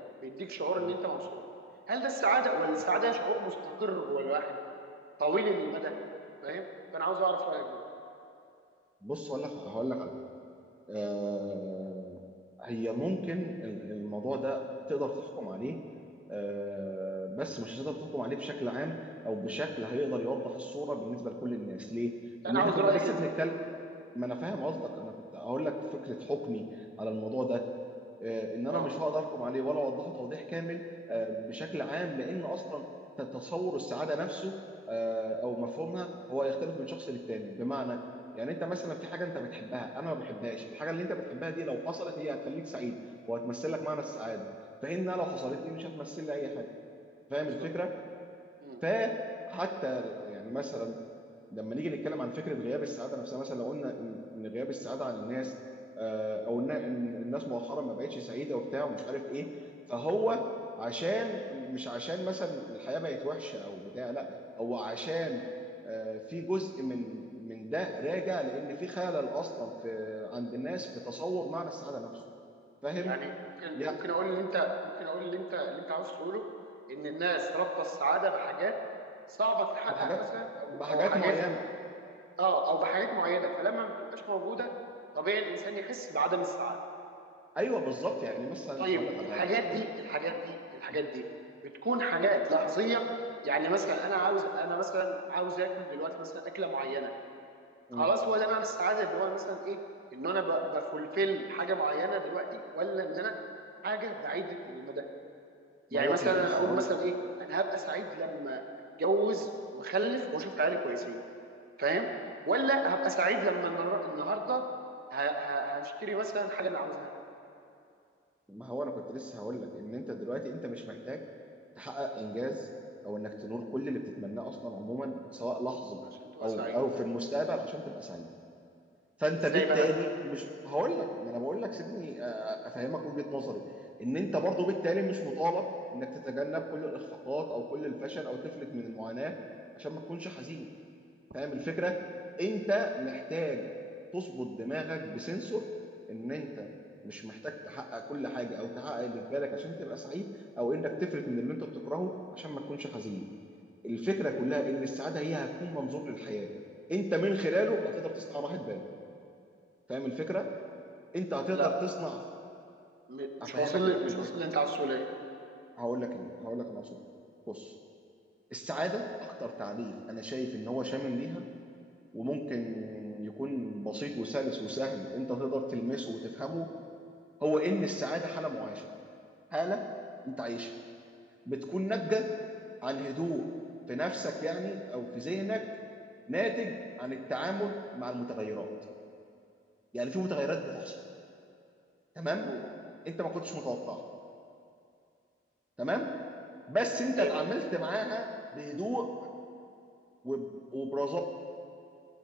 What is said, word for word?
بيديك شعور ان انت مبسوط. هل ده السعاده ولا السعاده شعور مستقر جوه الواحد طويل المدى؟ فاهم؟ فانا عاوز اعرف رايك. بص هقول لك هقول لك آه هي ممكن الموضوع ده تقدر تحكم عليه، آه بس مش هتقدر تحكم عليه بشكل عام او بشكل هيقدر يوضح الصوره بالنسبه لكل الناس. ليه؟ انا عاوز رايك نتكلم. ما انا فاهم قصدك، انا كنت اقول لك فكره حكمي على الموضوع ده، آه ان انا مش هقدر احكم عليه ولا اوضحه توضيح كامل آه بشكل عام، لان اصلا تصور السعاده نفسه آه او مفهومها هو يختلف من شخص للتاني. بمعنى يعني انت مثلا في حاجه انت بتحبها انا ما بحبهاش، الحاجه اللي انت بتحبها دي لو حصلت هي هتخليك سعيد وهتمثل لك معنى السعاده، فانها لو حصلت لي مش هتمثل لي اي حاجه. فاهم الفكره؟ فحتى يعني مثلا لما نيجي نتكلم عن فكره غياب السعاده نفسها، مثلا لو قلنا ان غياب السعاده عن الناس او ان الناس مؤخرا ما بقتش سعيده وبتاع ومش عارف ايه، فهو عشان مش عشان مثلا الحياه بقت وحشه او بتاع، لا هو عشان في جزء من من ده راجع لان في خلل اصلا في عند الناس في تصور معنى السعاده نفسه. فاهم؟ يعني ممكن يعني. ممكن اقول ان انت ممكن اقول اللي انت اللي انت عاوز تقوله ان الناس رابطه السعاده بحاجات صعبه تحققها مثلا بحاجات معينه اه او بحاجات معينه، فلما ما بتبقاش موجوده طبيعي الانسان يحس بعدم السعاده. ايوه بالظبط. يعني مثلا طيب الحاجات دي الحاجات دي الحاجات دي بتكون حاجات لحظيه. يعني مثلا انا عاوز انا مثلا عاوز اكل دلوقتي مثلا اكله معينه، خلاص هو ده معنى السعاده اللي هو مثلا ايه؟ ان انا بفولفل حاجه معينه دلوقتي، ولا ان انا حاجه بعيده المدى؟ يعني مثلا انا اقول مثلا ايه؟ انا هبقى سعيد لما اتجوز واخلف واشوف عيالي كويسين، فاهم؟ ولا هبقى سعيد لما النهارده هشتري مثلا حاجه انا عاوزها؟ ما هو انا كنت لسه هقول لك ان انت دلوقتي انت مش محتاج تحقق انجاز او انك تنول كل اللي بتتمناه اصلا عموما سواء لحظي او او في المستقبل عشان تبقى سعيد. فانت بالتالي مش هقول لك، ما انا بقول لك سيبني افهمك وجهه نظري، ان انت برضو بالتالي مش مطالب انك تتجنب كل الاخفاقات او كل الفشل او تفلت من المعاناه عشان ما تكونش حزين. فاهم الفكره؟ انت محتاج تظبط دماغك بسنسور ان انت مش محتاج تحقق كل حاجه او تحقق اللي في بالك عشان تبقى سعيد، او انك تفلت من اللي انت بتكرهه عشان ما تكونش حزين. الفكره كلها ان السعاده هي هتكون منظور للحياه انت من خلاله هتقدر تصنع راحه بال. فاهم الفكره؟ انت هتقدر لا. تصنع مش واصل مش واصل اللي انت عاوزه ليه؟ هقول لك ايه؟ هقول لك انا اقصد. بص، السعاده اكتر تعريف انا شايف ان هو شامل ليها وممكن يكون بسيط وسلس وسهل انت تقدر تلمسه وتفهمه، هو ان السعاده حاله معاشه، حاله انت عايشها بتكون ناتجه عن هدوء في نفسك يعني او في ذهنك، ناتج عن التعامل مع المتغيرات. يعني في متغيرات بتحصل تمام انت ما كنتش متوقعها، تمام، بس انت اتعاملت معاها بهدوء وبرزاق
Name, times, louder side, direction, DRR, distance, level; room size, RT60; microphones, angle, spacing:
voice 1, 0.2-1.4 1.9-4.6 5.2-5.9 6.4-6.6 6.9-7.8 22.4-23.2 28.7-28.9 48.6-48.8 73.0-73.3 73.6-76.4 76.9-78.7 79.4-81.3 82.4-84.7 85.1-86.8 88.8-91.2 91.6-93.0 93.4-97.1 97.9-99.8 100.1-103.3 103.8-105.0 105.9-108.6 109.0-109.5 109.7-111.2 111.8-112.1 112.4-114.6 115.1-117.1 126.2-126.8 129.5-129.9 134.3-134.5 161.5-161.7 163.1-165.0 192.4-192.6 197.2-197.4, right 2 dB, 55° right, 6 dB, 0.9 m, -31 dB
voice 2, 9.0-10.1 10.9-12.2 12.6-14.6 14.9-15.8 16.3-19.0 19.2-22.1 22.4-23.5 24.1-26.6 27.0-27.6 28.2-30.8 31.1-32.8 33.2-34.6 34.9-38.0 38.3-43.0 43.3-44.5 44.8-46.7 47.3-47.9 48.8-49.1 49.5-51.0 51.5-55.5 56.0-59.5 59.9-60.4 60.8-64.3 64.6-65.4 65.8-72.1 72.8-73.1 73.7-74.0 79.9-80.2 80.7-81.6 87.5-89.8 97.9-98.1 105.9-106.9 118.5-121.2 121.8-122.7 123.0-126.0 126.4-128.3 129.2-133.6 134.0-139.3 139.8-140.7 141.3-142.0 142.4-143.6 144.1-145.7 146.1-146.7 147.0-150.3 150.6-153.2 153.8-156.5 156.9-158.8 159.9-160.5 161.1-162.2 163.4-164.1 165.8-166.9 167.5-167.7 168.5-171.4 172.1-176.7 177.4-178.8 179.5-179.8 180.2-180.7 181.5-182.3 182.8-183.5 183.9-185.6 186.3-188.7 189.9-191.0 192.2-192.5 193.0-194.0 195.8-196.2 196.7-199.1 200.2-201.2, equal, 5° right, 2 dB, 0.8 m, -34 dB
16.0 x 8.0 x 7.1 m, 2.4 s
head